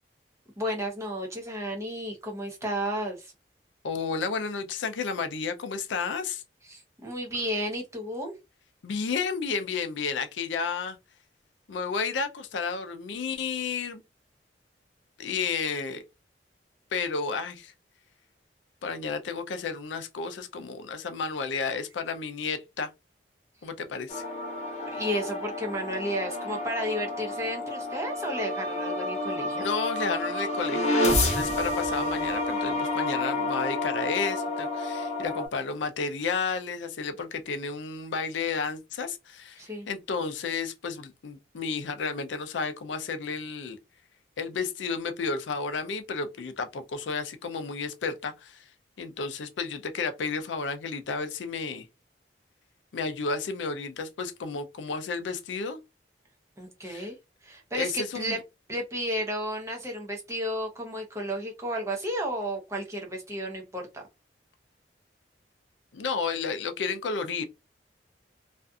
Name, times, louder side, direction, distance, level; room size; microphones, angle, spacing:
voice 1, 0.6-3.3 6.6-8.3 24.9-29.7 39.6-39.9 56.6-57.2 57.4-58.4 58.7-64.0, equal, 15° right, 0.7 m, -32 dB
voice 2, 3.8-6.4 8.8-11.0 11.7-14.0 15.2-16.0 16.9-17.7 18.8-22.9 23.6-24.2 29.6-43.8 44.4-48.6 49.0-51.9 52.9-55.8 56.8-57.1 57.7-58.4 65.9-67.4, left 5 dB, 80° left, 0.4 m, -32 dB
sound 1, 24.1-35.5, left 2 dB, 35° left, 0.6 m, -29 dB
2.5 x 2.4 x 2.3 m
head